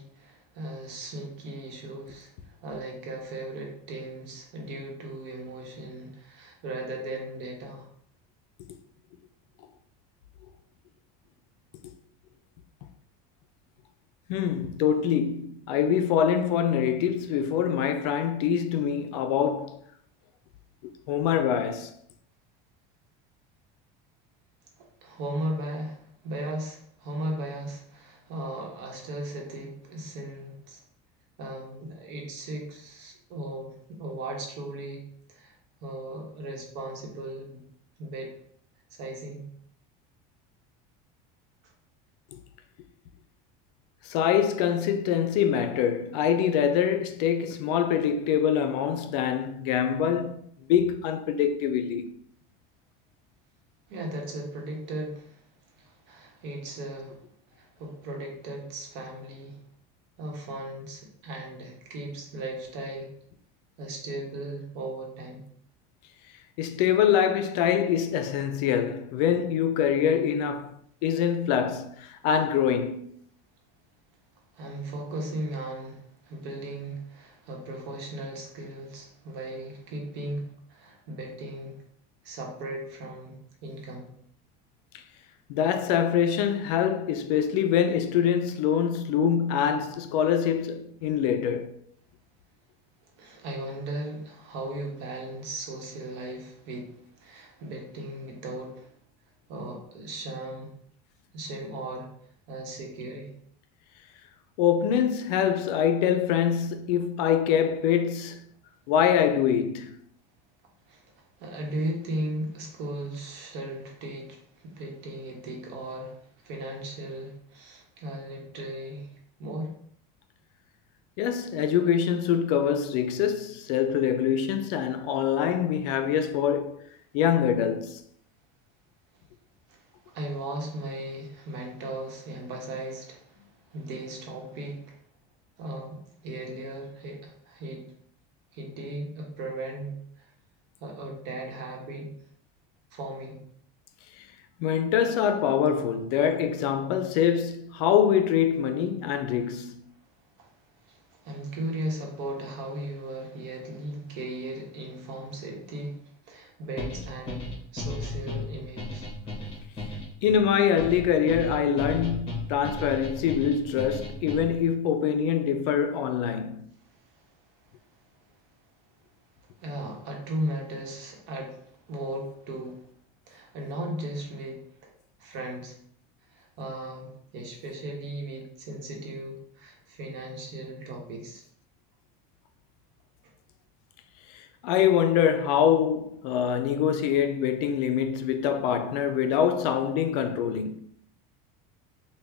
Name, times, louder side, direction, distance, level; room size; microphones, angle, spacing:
voice 1, 0.0-7.9 24.8-30.8 31.4-35.0 35.3-35.5 35.8-37.6 38.0-38.3 38.9-39.4 53.9-55.4 55.8-57.2 57.6-59.6 60.2-63.1 63.8-65.4 74.5-81.8 82.2-84.1 93.0-98.9 99.5-100.7 101.3-102.1 102.5-103.3 110.9-111.1 111.4-119.1 119.4-119.7 129.7-135.0 135.6-137.8 138.5-140.3 140.8-142.1 142.9-143.4 150.4-159.0 166.9-167.2 169.6-172.9 173.3-174.9 175.2-175.8 176.3-181.4, right 1 dB, 65° right, 1.0 m, -37 dB
voice 2, 14.3-19.8 20.8-21.9 42.3-42.4 44.0-50.4 50.7-52.1 66.6-70.8 71.0-73.1 85.5-91.7 104.6-108.4 108.9-109.9 121.2-126.8 127.1-128.0 144.6-149.8 160.2-166.6 184.3-190.8, left 8 dB, 85° left, 0.4 m, -24 dB
sound 1, 156.8-164.7, left 2 dB, 30° left, 1.2 m, -36 dB
3.3 x 2.2 x 3.5 m
cardioid pair, 145°, 20 cm